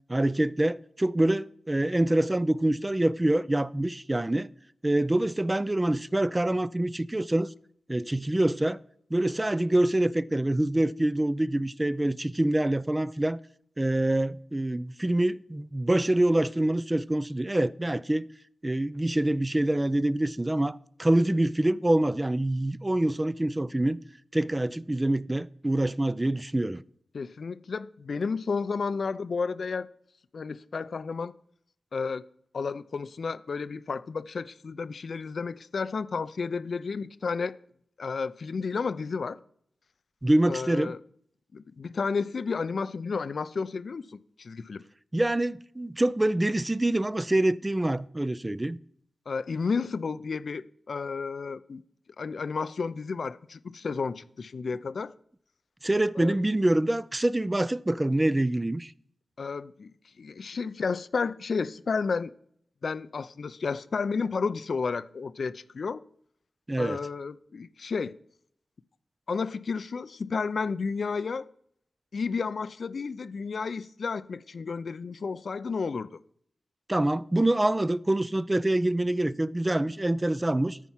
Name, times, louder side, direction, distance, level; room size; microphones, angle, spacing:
voice 1, 0.1-4.5 4.8-7.5 7.9-8.8 9.1-13.4 13.8-18.3 18.6-24.0 24.3-26.8 40.2-40.9 45.1-48.8 55.8-58.9 66.7-67.0 76.9-80.8, right 1 dB, 20° right, 0.4 m, -25 dB
voice 2, 27.1-29.9 30.3-31.3 31.9-32.2 32.5-37.6 38.0-39.4 40.4-41.0 41.5-44.8 49.3-51.8 52.2-55.1 56.2-56.4 59.4-59.9 60.2-62.3 62.8-66.0 66.8-68.2 69.3-71.5 72.1-76.1, left 5 dB, 70° left, 0.5 m, -32 dB
13.5 x 4.6 x 5.7 m
cardioid pair, 50°, 0 cm